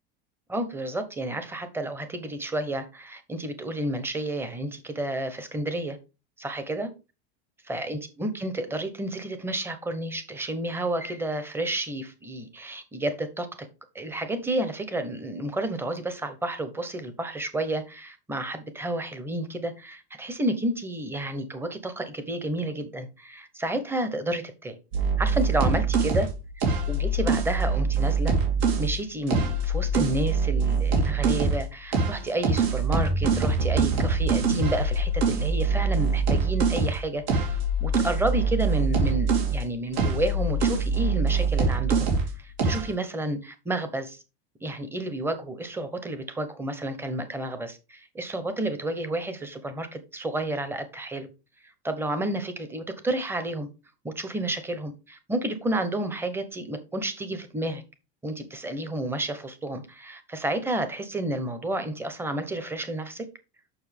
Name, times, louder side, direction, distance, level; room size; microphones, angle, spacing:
voice 1, 0.5-6.0 6.4-6.9 7.7-13.7 13.9-24.8 25.2-26.3 26.9-28.4 28.8-42.1 42.4-44.2 44.6-51.3 51.8-53.7 54.0-57.8 58.2-63.3, right 1 dB, 5° right, 0.9 m, -31 dB
sound 1, 24.9-28.9 29.3-31.6 31.9-39.6 39.9-42.3 42.6-42.9, right 4 dB, 75° right, 3.1 m, -24 dB
7.2 x 5.9 x 3.5 m
supercardioid pair, 150°, 32 cm